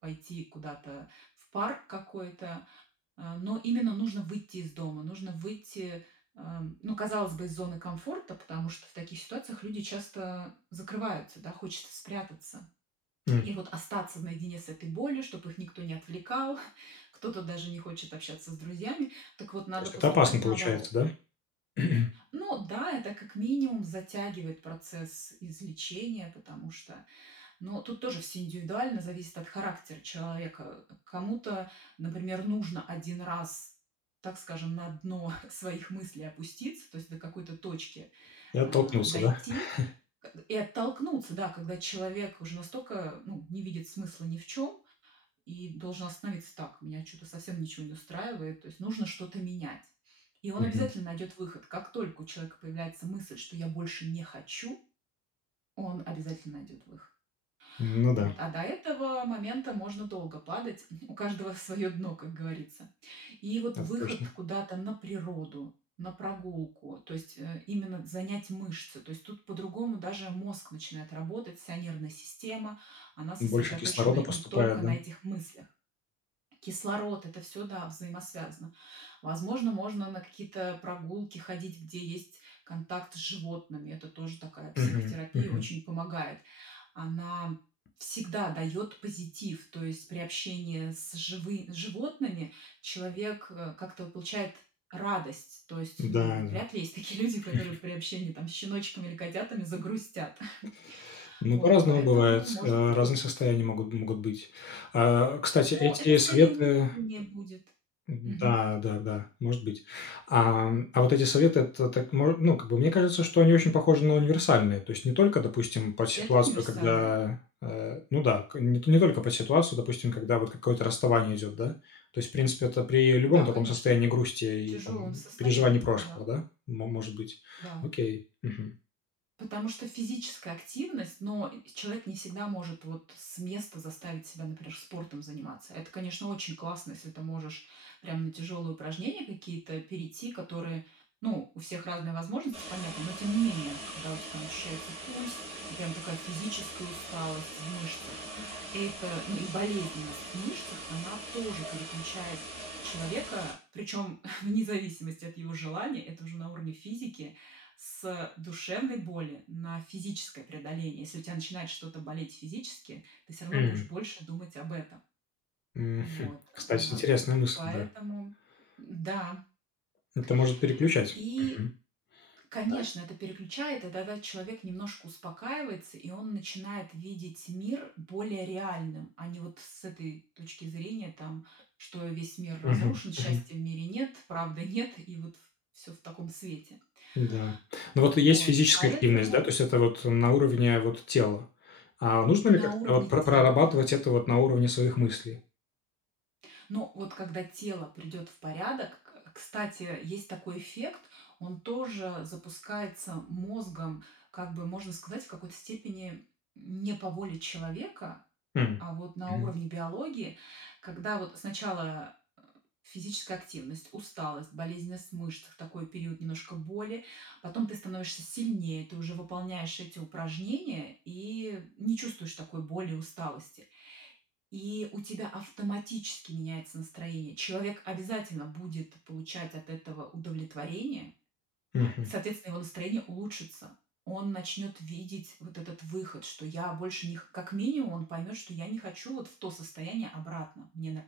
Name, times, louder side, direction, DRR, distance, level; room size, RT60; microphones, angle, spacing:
voice 1, 0.0-1.3 1.5-2.8 3.2-8.2 8.5-12.7 13.4-20.9 22.3-30.8 31.1-33.7 34.2-39.9 40.5-44.8 45.0-49.8 50.1-54.8 55.8-57.1 57.6-65.7 66.0-75.7 76.6-87.6 88.0-94.5 94.9-103.4 105.7-105.9 106.2-107.6 108.2-108.5 116.1-117.1 123.3-123.8 124.7-126.3 127.6-127.9 129.4-164.8 166.0-167.0 167.5-168.3 168.8-169.4 170.2-170.8 171.1-171.6 172.5-181.6 181.9-185.5 185.7-187.6 188.2-188.5 188.8-189.4 192.5-193.8 196.4-206.2 206.6-208.1 208.8-212.1 212.8-224.1 224.5-231.1 231.8-233.7 234.1-241.0, right 4 dB, 90° right, -1 dB, 1.2 m, -38 dB
voice 2, 20.0-21.1 21.8-22.1 38.5-39.8 50.6-50.8 57.8-58.3 64.0-64.1 73.4-75.0 84.8-85.6 96.0-96.6 101.1-106.9 108.1-116.5 116.8-117.4 117.6-121.7 122.1-126.4 126.7-127.7 128.0-128.7 163.5-163.8 165.8-166.3 166.6-167.8 170.2-171.1 171.6-171.7 172.7-172.8 182.6-183.4 187.2-192.6 192.9-195.4 208.5-208.8 209.3-209.5 231.7-232.1, left 5 dB, 30° left, 6 dB, 0.4 m, -26 dB
sound 1, 142.5-153.5, right 2 dB, 15° right, 0.8 m, -42 dB
3.0 x 2.4 x 2.2 m, 0.32 s
supercardioid pair, 100°, 39 cm